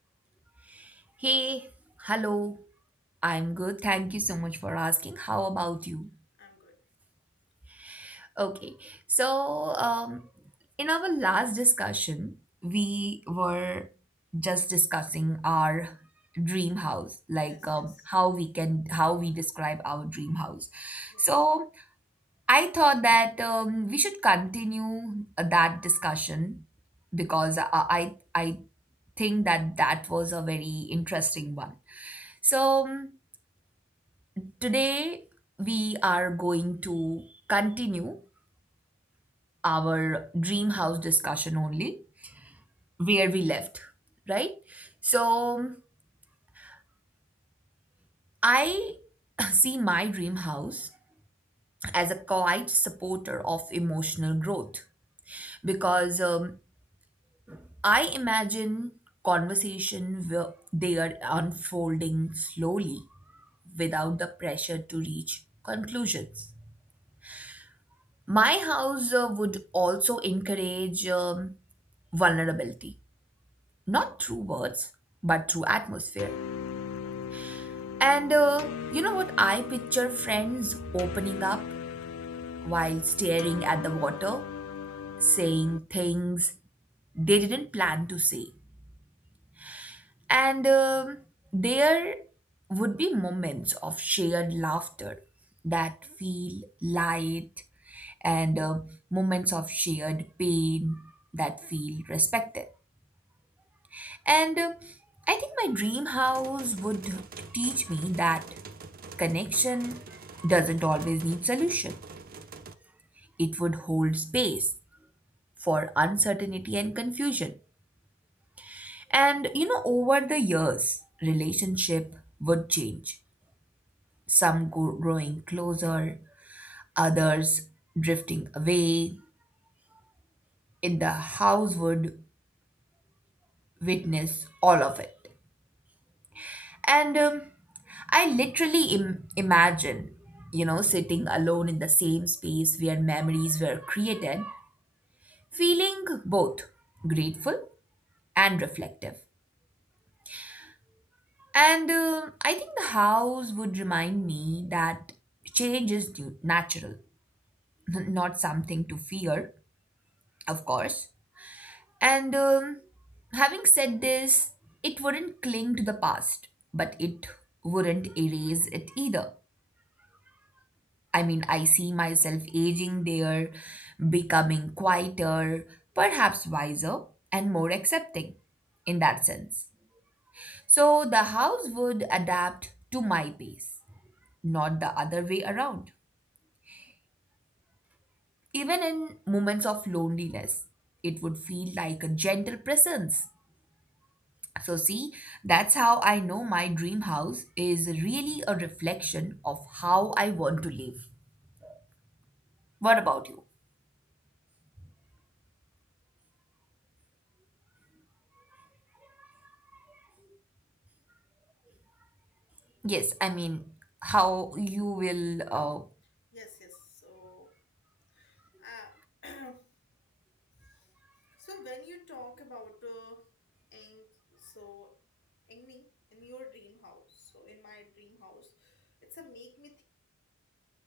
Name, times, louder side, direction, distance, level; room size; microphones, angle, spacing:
voice 1, 0.7-1.7 2.0-2.7 3.2-6.1 7.7-10.2 10.8-12.4 12.6-13.9 14.3-16.0 16.3-21.8 22.5-26.6 27.1-28.6 29.2-33.1 34.4-35.2 35.6-38.2 39.6-42.4 43.0-43.9 44.3-45.8 46.6-46.8 48.4-49.0 49.4-50.9 51.8-54.8 55.3-56.6 57.5-58.9 59.2-63.1 63.7-65.4 65.6-66.5 67.2-67.7 68.3-71.6 72.1-72.9 73.9-74.9 75.2-76.4 77.3-77.7 78.0-81.7 82.6-84.4 85.2-86.5 87.2-88.5 89.6-90.0 90.3-91.2 91.5-92.3 92.7-95.2 95.6-97.5 97.9-102.7 103.9-105.0 105.3-108.6 109.2-112.0 113.4-114.7 115.6-117.6 118.6-123.2 124.3-127.7 128.0-129.2 130.8-132.2 133.8-135.1 136.4-137.5 137.9-144.6 145.5-146.7 147.0-147.7 148.4-149.2 150.3-150.7 151.5-155.1 155.5-157.0 157.9-159.5 160.5-161.1 161.4-162.8 163.3-164.5 164.8-166.4 166.7-167.4 167.6-169.3 171.1-177.1 177.3-178.3 178.9-179.5 180.3-182.6 182.9-183.5 184.4-185.9 186.7-186.9 188.5-190.6 191.0-193.2 194.6-201.0 201.6-201.7 202.8-203.4 212.8-213.6 214.0-215.9, right 2 dB, 5° right, 0.3 m, -27 dB
voice 2, 6.4-6.8 17.4-18.0 21.1-21.3 216.3-217.5 218.2-219.7 221.4-223.3 223.7-225.0 225.5-229.8, left 2 dB, 55° left, 2.5 m, -49 dB
sound 1, 76.2-85.8, left 7 dB, 75° left, 0.4 m, -38 dB
sound 2, 106.2-112.7, right 4 dB, 45° right, 0.9 m, -45 dB
9.4 x 7.3 x 2.3 m
head